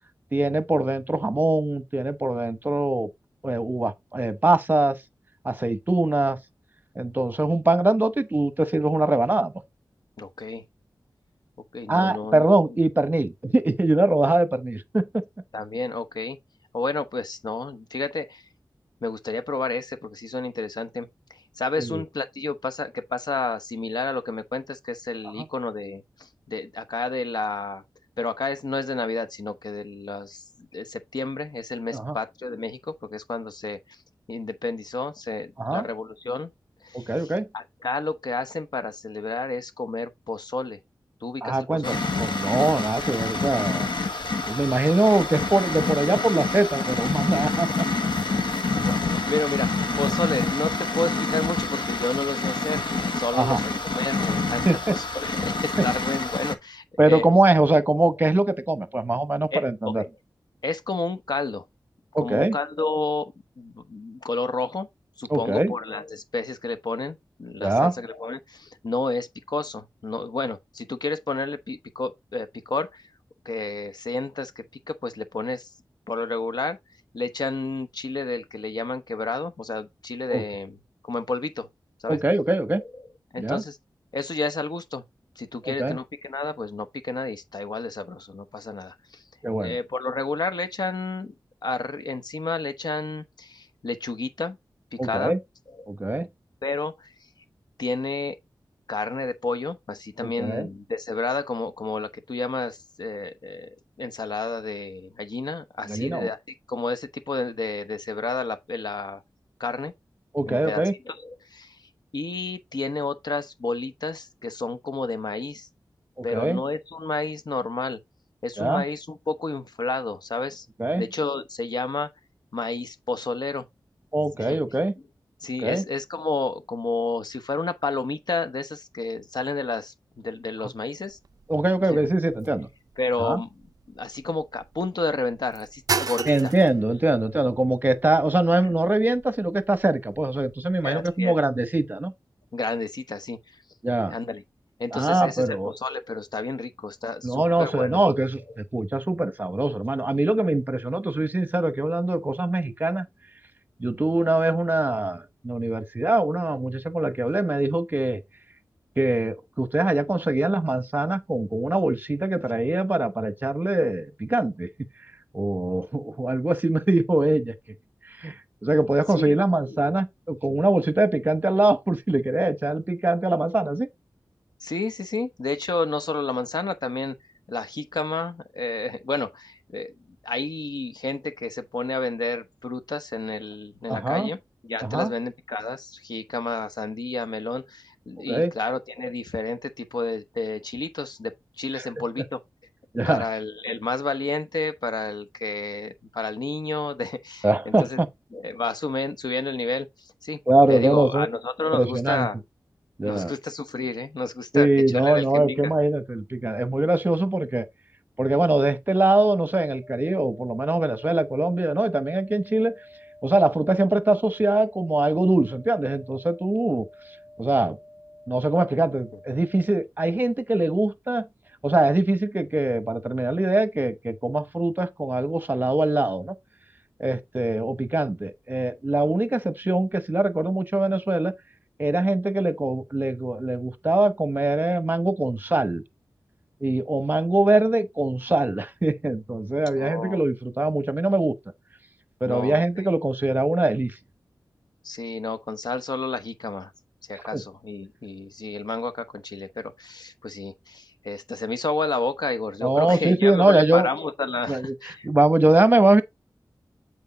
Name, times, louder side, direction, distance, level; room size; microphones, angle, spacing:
voice 1, 0.3-3.1 3.4-5.0 5.4-6.4 7.0-9.5 11.9-15.2 21.8-22.0 25.4-25.5 31.9-32.2 35.6-35.9 36.9-37.5 41.4-44.0 44.5-47.9 53.3-53.6 54.7-55.0 55.8-55.9 57.0-60.0 62.1-62.6 65.3-65.7 67.6-67.9 80.3-80.4 82.1-82.8 83.4-83.6 85.6-86.0 89.4-89.8 95.0-95.4 95.9-96.3 100.2-100.7 105.9-106.3 110.3-110.9 116.2-116.6 118.6-118.8 120.8-121.1 124.1-124.9 125.6-125.8 131.5-132.7 133.2-133.4 136.3-142.1 143.8-144.1 144.9-145.7 147.2-153.1 153.8-158.2 159.0-164.7 165.3-167.5 168.0-173.9 183.9-184.3 184.8-185.1 188.3-188.5 191.7-192.0 192.9-193.3 197.4-198.1 200.5-201.3 201.7-202.3 203.0-203.3 204.5-207.7 208.2-212.8 213.2-216.9 217.4-217.8 218.3-221.3 221.6-226.3 227.0-231.3 231.8-235.8 236.6-241.4 242.2-244.0 247.3-247.4 252.6-253.9 254.5-254.7 255.0-256.0, right 2 dB, 25° right, 0.9 m, -23 dB
voice 2, 10.2-10.6 11.7-12.4 15.5-16.4 16.7-18.4 19.0-27.8 28.2-34.0 34.3-36.5 36.8-37.2 37.5-40.8 41.2-42.0 48.8-52.8 53.1-57.2 59.5-60.1 60.6-61.6 62.2-64.9 65.2-73.0 73.4-75.7 76.1-76.8 77.1-80.8 81.0-81.7 82.0-82.2 83.3-83.8 84.1-85.0 85.4-89.2 89.6-91.3 91.6-94.6 94.9-95.3 95.8-95.9 96.6-97.1 97.8-98.4 98.9-106.4 106.7-109.2 109.6-109.9 110.4-111.8 112.1-115.7 116.2-118.0 118.4-120.7 121.0-122.1 122.5-123.7 124.4-124.6 125.4-131.2 131.9-132.0 132.3-132.5 133.0-133.5 133.9-136.5 140.8-141.3 142.5-143.4 144.1-144.4 144.8-148.0 169.2-169.8 174.6-177.1 177.5-179.9 180.2-184.4 184.6-192.4 193.1-198.0 198.3-200.4 200.7-202.4 203.0-204.7 204.9-205.7 239.7-240.2 242.3-242.9 244.8-246.7 247.1-255.1, left 3 dB, 60° left, 1.0 m, -30 dB
sound 1, 41.8-56.5, left 3 dB, 85° left, 1.3 m, -27 dB
sound 2, 131.1-141.2, right 5 dB, 50° right, 0.4 m, -36 dB
sound 3, 209.8-219.8, left 1 dB, 5° right, 2.0 m, -49 dB
8.0 x 4.4 x 4.1 m
wide cardioid pair, 90°, 8 cm